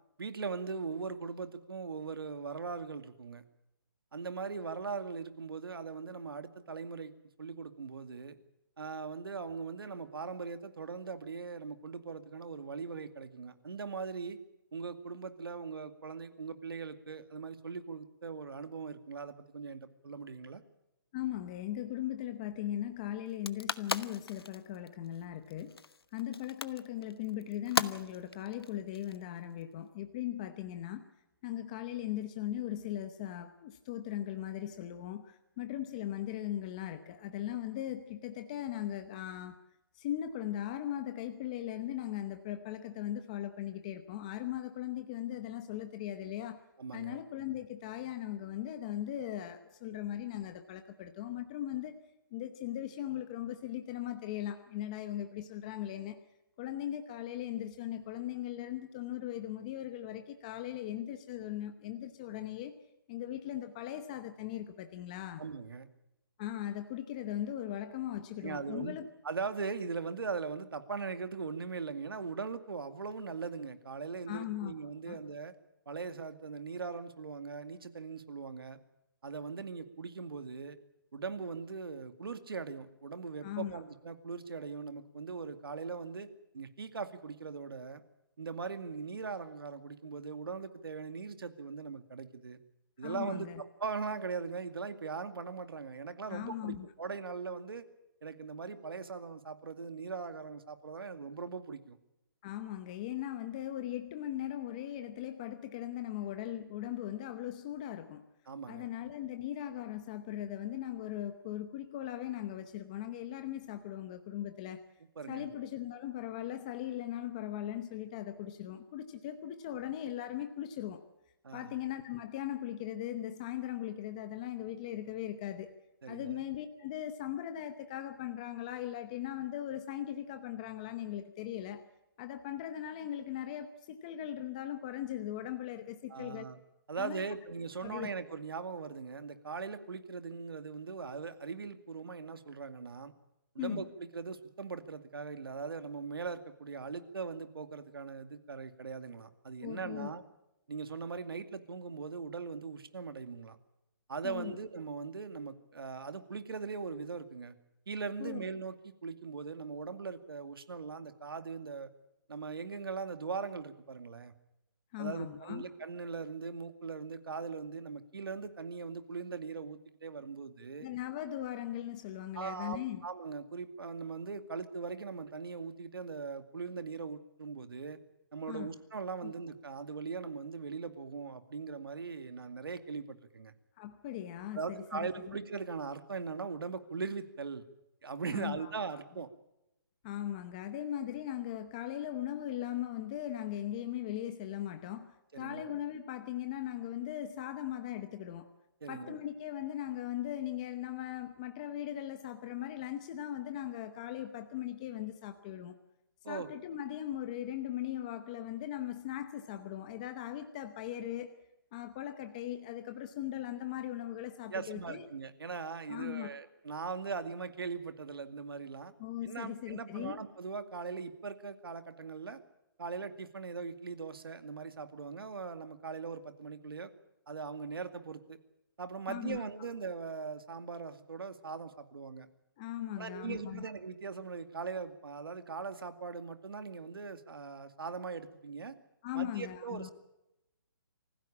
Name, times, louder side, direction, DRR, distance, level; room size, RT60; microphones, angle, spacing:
voice 1, 0.2-3.4 4.1-7.1 7.4-8.4 8.8-14.4 14.7-20.6 46.8-47.2 65.4-65.9 68.4-69.0 69.2-75.5 75.9-78.8 79.2-80.8 81.1-86.3 86.5-88.0 88.4-92.6 93.0-97.8 98.2-102.0 108.5-108.9 115.2-115.5 121.4-121.8 126.0-126.4 136.1-136.6 136.9-143.1 143.5-150.2 150.7-153.6 154.1-157.6 157.9-161.9 162.3-164.3 165.0-170.9 172.3-178.0 178.3-183.5 184.5-187.6 188.0-189.3 195.3-195.7 198.8-199.2 206.2-206.5 214.5-218.9 219.2-222.4 222.8-226.9 227.3-228.4 228.8-232.3 233.0-238.7 239.1-239.9, right 5 dB, 75° right, 10 dB, 2.3 m, -40 dB
voice 2, 21.1-25.8 26.1-31.0 31.4-39.6 39.9-46.6 46.9-52.0 52.3-56.2 56.6-62.8 63.1-65.4 66.4-69.1 74.3-74.7 75.1-75.2 83.4-83.8 93.0-93.6 96.3-96.9 102.4-108.2 108.7-114.8 115.3-121.0 121.5-125.7 126.1-131.9 132.2-136.5 137.0-137.2 137.8-138.1 143.6-143.8 149.6-150.1 154.2-154.6 158.2-158.4 164.9-165.6 170.8-173.0 178.5-178.7 179.2-179.3 183.8-185.4 188.3-189.0 190.0-198.5 198.9-205.8 206.3-211.4 211.7-215.1 215.9-216.3 219.0-220.2 229.1-229.7 232.6-233.7 239.0-239.9, left 12 dB, 20° left, 8 dB, 0.9 m, -39 dB
sound 1, 23.3-29.6, left 5 dB, 90° left, 1.1 m, -37 dB
25.0 x 16.0 x 8.7 m, 0.90 s
hypercardioid pair, 170°, 12 cm